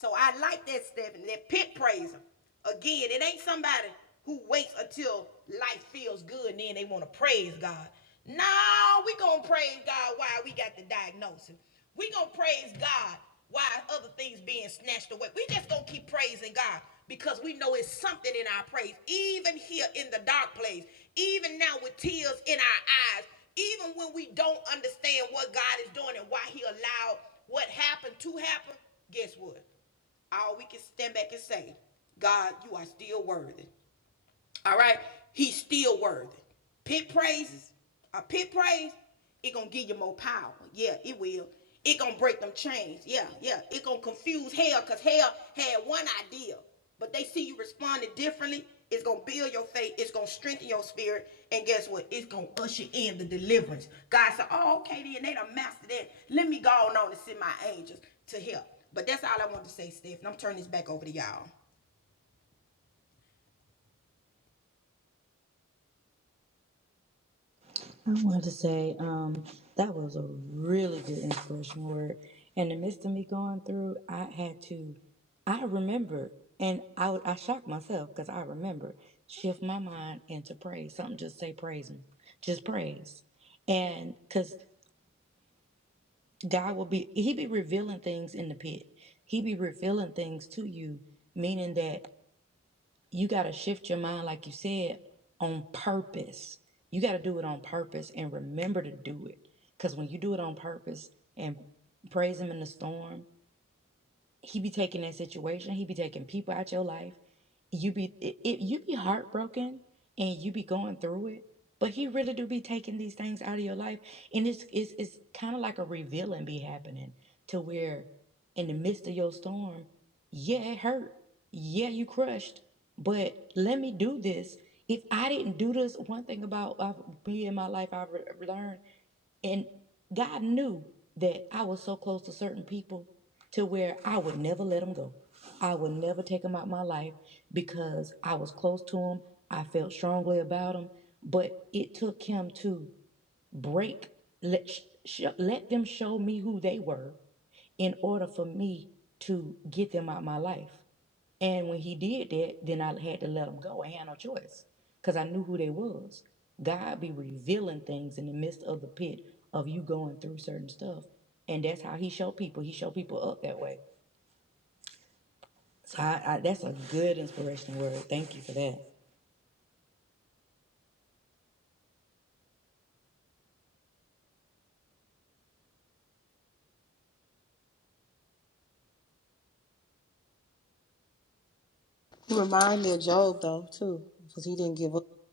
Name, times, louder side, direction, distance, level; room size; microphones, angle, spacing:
voice 1, 0.0-2.2 2.6-3.9 4.3-7.9 8.3-11.6 12.0-13.2 13.5-16.8 17.1-20.8 21.2-23.2 23.6-27.2 27.5-28.8 29.1-29.6 30.3-31.7 32.2-33.5 34.6-36.3 36.9-37.6 38.1-38.9 39.4-41.5 41.8-46.6 47.0-48.6 48.9-51.2 51.5-58.0 58.3-58.7 58.9-61.5, left 5 dB, 45° left, 1.1 m, -30 dB
voice 2, 67.6-75.0 75.5-76.3 76.6-78.9 79.3-82.0 82.4-83.2 83.7-84.5 86.4-91.0 91.3-92.0 93.1-95.0 95.4-96.6 96.9-99.3 99.8-101.1 101.4-101.6 102.1-103.2 104.4-107.1 107.7-109.8 110.2-111.4 111.8-117.1 117.5-118.0 118.6-119.9 120.3-121.1 121.5-122.5 123.0-124.5 124.9-128.8 129.4-129.7 130.1-130.9 131.2-133.0 133.5-139.2 139.5-140.9 141.2-142.9 143.5-144.0 144.4-147.1 147.5-148.8 149.2-150.7 151.4-154.6 155.0-156.2 156.6-159.2 159.5-161.0 161.5-163.8 164.9-165.0 165.9-168.8, right 1 dB, 30° right, 1.5 m, -33 dB
voice 3, 182.3-185.0, left 2 dB, 20° left, 1.1 m, -28 dB
29.0 x 28.5 x 7.1 m
head